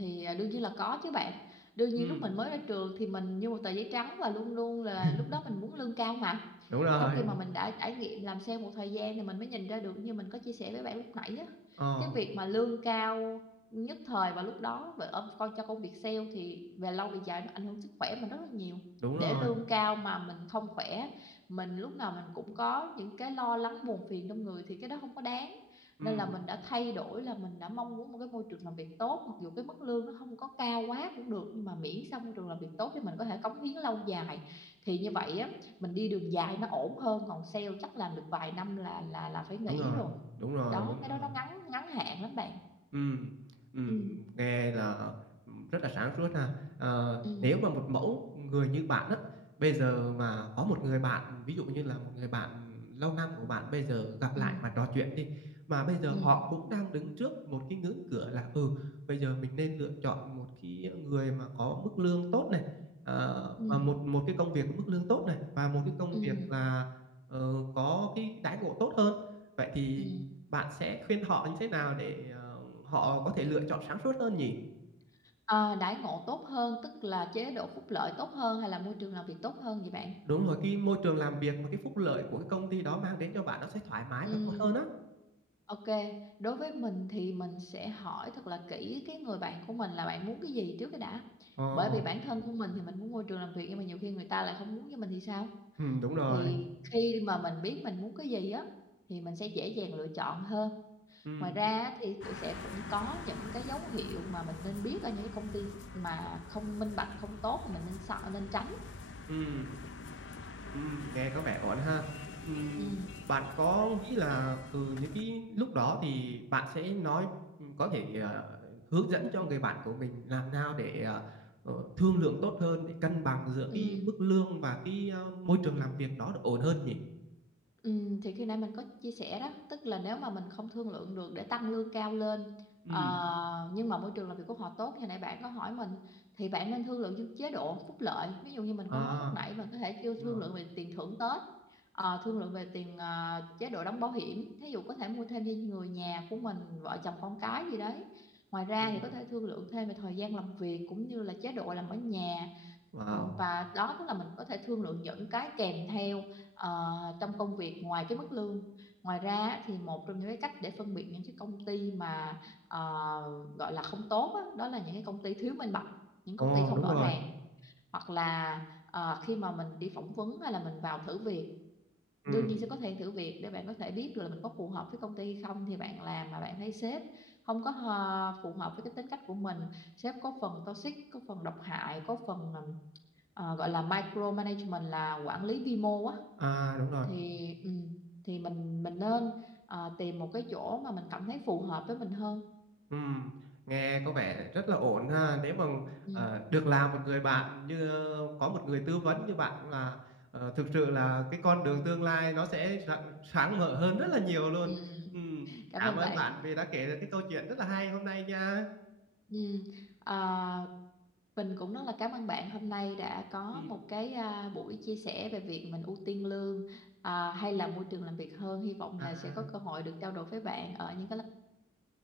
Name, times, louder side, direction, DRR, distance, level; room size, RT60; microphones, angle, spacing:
voice 1, 0.0-6.7 7.0-13.4 13.7-18.8 19.2-40.1 40.7-42.6 43.9-44.2 47.2-47.5 54.4-54.6 56.1-56.4 63.6-63.9 66.1-66.5 70.0-70.2 75.5-80.2 84.2-84.7 85.7-86.1 86.4-95.5 96.3-98.7 99.1-100.7 101.1-105.7 105.9-108.8 112.8-113.1 123.7-124.1 127.8-132.5 132.9-141.4 141.7-148.3 148.5-152.7 153.1-165.8 166.3-167.3 167.6-171.4 172.3-182.8 183.4-186.2 187.1-187.9 188.2-192.4 196.1-196.3 204.6-205.1 205.5-206.3 209.3-210.7 211.4-221.2, left 1 dB, 15° left, 7 dB, 1.3 m, -37 dB
voice 2, 6.7-7.3 11.8-12.2 19.0-19.5 26.0-26.3 39.7-40.1 40.4-41.4 42.9-43.3 43.7-45.1 45.5-46.5 46.8-49.2 49.6-55.3 55.7-58.7 59.1-62.6 63.1-66.8 67.3-69.1 69.6-70.2 70.5-74.6 80.3-81.7 81.9-84.3 84.6-84.8 91.6-92.0 95.8-96.6 101.2-101.6 109.3-109.7 110.7-112.0 112.4-112.9 113.2-117.3 117.6-121.2 121.6-127.0 132.8-133.1 138.9-139.4 140.2-140.5 148.8-149.0 152.9-153.3 166.4-167.2 172.2-172.5 186.4-187.1 192.9-193.3 193.7-195.8 196.1-200.0 200.3-204.7 205.1-205.5 205.8-208.7 213.5-213.7 219.0-219.5, right 2 dB, 70° right, 8 dB, 1.3 m, -33 dB
sound 1, 102.2-115.2, left 3 dB, 65° left, 0.8 m, -45 dB
20.5 x 7.2 x 9.3 m, 0.92 s
head